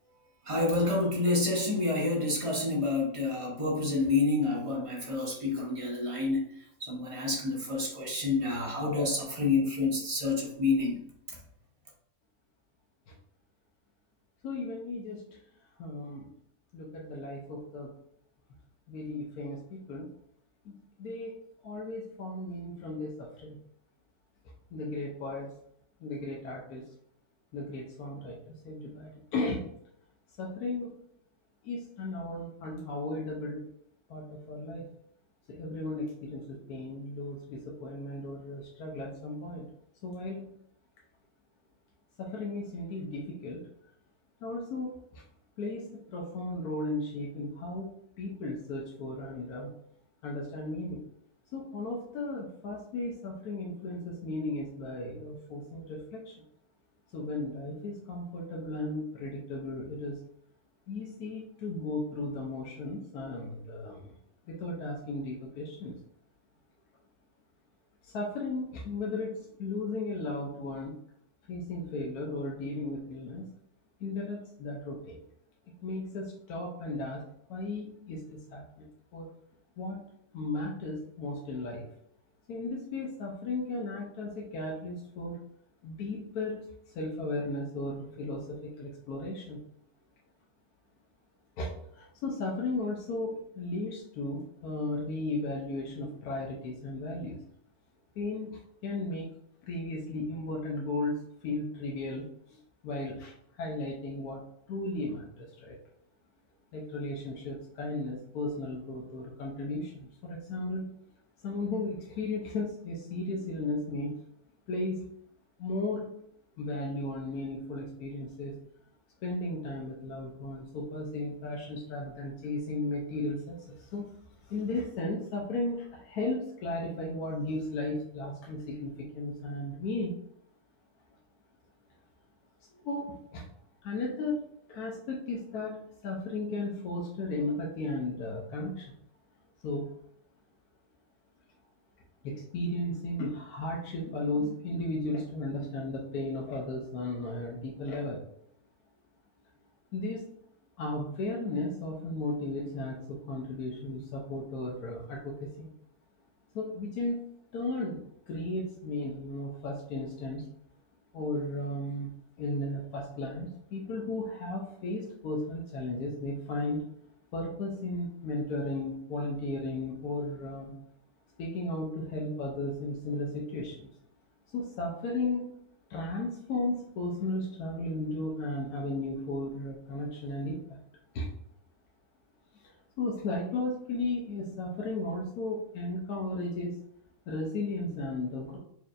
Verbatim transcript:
Hi, welcome to today's session. We are here discussing about uh, purpose and meaning. I've got my fellow speaker on the other line, so I'm going to ask him the first question. Uh, how does suffering influence the search of meaning? So when we just um, look at the life of the very famous people, they always found meaning from their suffering. The great poets, the great artists, the great songwriters, everybody. Suffering is an un- unavoidable part of our life. So everyone experiences pain, loss, disappointment, or uh, struggle at some point. So while suffering is indeed difficult, it also plays a profound role in shaping how people search for and um, understand meaning. So, one of the first ways suffering influences meaning is by uh, forcing reflection. So, when life is comfortable and predictable, it is easy to go through the motions and um, without asking deeper questions. Suffering, whether it's losing a loved one, facing failure, or dealing with illness, interrupts that routine. It makes us stop and ask, why is this happening? Or what matters most in life? So, in this way, suffering can act as a catalyst for deeper self awareness or philosophical exploration. So, suffering also leads to uh, re-evaluation of priorities and values. Pain can make previously important goals feel trivial while highlighting what truly matters, right? Like relationships, kindness, personal growth, or contributions. For example, someone who experiences a serious illness may place more value on meaningful experiences, spending time with loved ones, or pursuing passions rather than chasing material success. So, in this sense, suffering helps clarify what gives life lasting significance and meaning. So, another aspect is that suffering can foster empathy and uh, connection. So, experiencing hardship allows individuals to understand the pain of others on a deeper level. This awareness often motivates acts of contribution, support, or uh, advocacy. So, which in turn creates meaning. You know, first instance, or um, in the first glance, people who have faced personal challenges may find purpose in mentoring, volunteering, or um, speaking out to help others in similar situations. So, suffering transforms personal struggle into an avenue for uh, connection and impact. So, psychologically, uh, suffering also encourages resilience and uh, growth.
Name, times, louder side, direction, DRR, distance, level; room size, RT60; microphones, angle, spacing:
voice 1, 0.5-6.5 6.8-11.0, left 3 dB, 35° right, -2 dB, 0.5 m, -28 dB
voice 2, 14.4-15.2 15.8-16.3 16.7-17.9 18.9-20.1 20.6-21.4 21.6-23.6 24.7-25.5 26.0-26.8 27.5-29.7 30.4-30.9 31.6-33.6 34.1-34.8 35.5-39.7 40.0-40.5 42.2-43.6 44.4-45.2 45.6-49.7 50.2-51.0 51.5-56.4 57.1-60.2 60.9-64.0 64.5-66.0 68.1-70.9 71.5-73.5 74.0-75.2 75.8-77.2 77.5-78.9 79.1-79.3 79.8-80.0 80.3-81.9 82.5-85.4 85.8-86.6 86.9-89.6 91.6-97.4 98.2-99.3 99.6-102.6 102.8-104.4 104.7-105.8 106.7-110.9 111.4-114.2 114.7-115.0 115.6-116.1 116.6-118.6 119.2-124.1 124.4-130.2 132.7-133.4 133.8-134.4 134.7-138.9 139.6-139.9 142.2-148.2 149.9-150.2 150.8-155.7 156.5-157.2 157.5-160.4 161.1-162.1 162.4-166.9 167.3-170.7 171.4-173.9 174.5-175.5 175.9-180.8 181.1-181.3 183.0-186.7 187.3-188.6, left 2 dB, 80° left, -2 dB, 1.2 m, -35 dB
4.4 x 3.2 x 2.4 m, 0.71 s
omnidirectional pair, 1.7 m